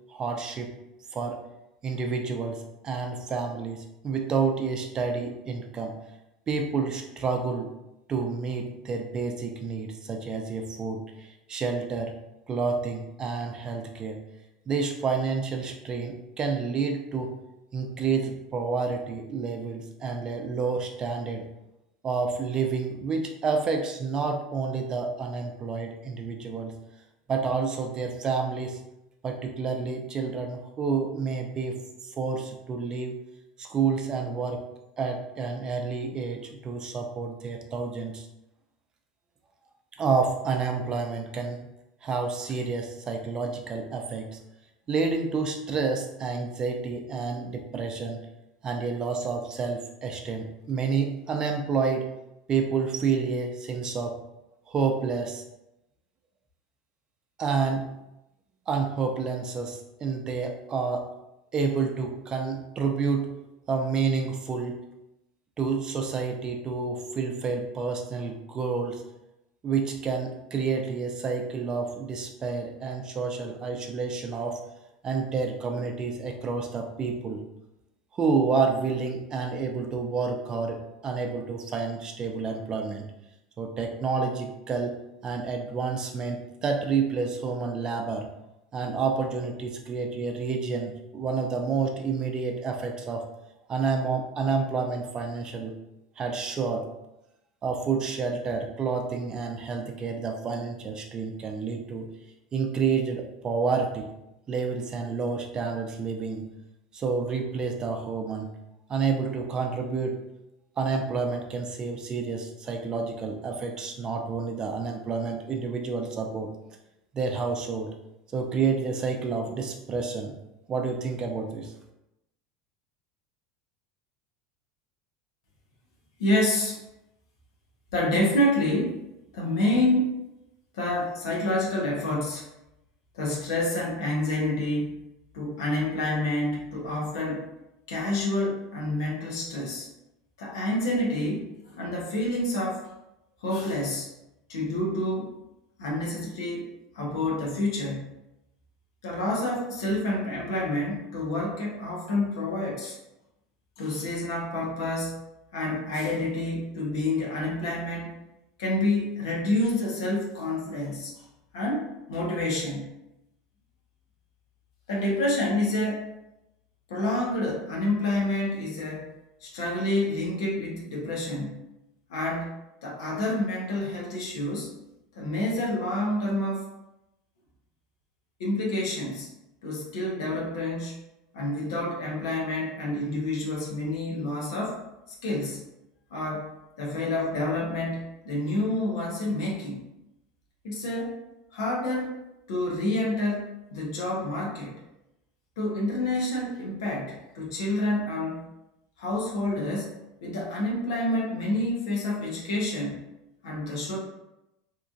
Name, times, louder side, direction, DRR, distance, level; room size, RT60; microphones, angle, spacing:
voice 1, 0.1-0.7 1.1-1.4 1.8-5.9 6.5-7.7 8.1-12.1 12.5-14.2 14.7-17.4 17.7-21.5 22.0-26.7 27.3-28.8 29.2-31.8 32.2-33.2 33.6-34.6 35.0-38.3 40.0-41.7 42.0-44.4 44.9-48.2 48.6-52.1 52.5-54.2 54.7-55.4 57.4-57.9 58.7-61.1 61.5-63.3 63.7-64.8 65.6-69.0 69.6-74.6 75.0-77.4 78.1-83.0 83.6-85.0 85.2-88.3 88.7-93.2 93.7-95.7 96.2-96.8 97.6-102.1 102.5-104.1 104.5-106.5 106.9-108.5 108.9-110.2 110.8-116.5 117.1-117.9 118.3-120.3 120.7-121.7, right 5 dB, 35° right, 3 dB, 0.5 m, -29 dB
voice 2, 126.2-126.8 127.9-129.0 129.3-130.2 130.7-132.5 133.1-134.9 135.3-137.4 137.9-139.9 140.4-142.9 143.4-144.1 144.5-145.3 145.8-148.1 149.0-153.0 153.8-155.2 155.5-158.2 158.6-161.2 161.5-162.9 164.9-166.0 166.9-169.1 169.4-171.6 172.1-174.7 175.1-176.7 178.4-179.3 179.6-181.0 181.3-184.8 185.2-185.6 186.1-186.5 186.8-189.8 190.6-191.1 191.5-192.1 192.5-194.8 195.6-198.5 199.0-203.0 203.4-204.0, left 1 dB, 85° left, -3 dB, 0.7 m, -28 dB
2.9 x 2.5 x 2.4 m, 0.91 s
supercardioid pair, 100°, 2 cm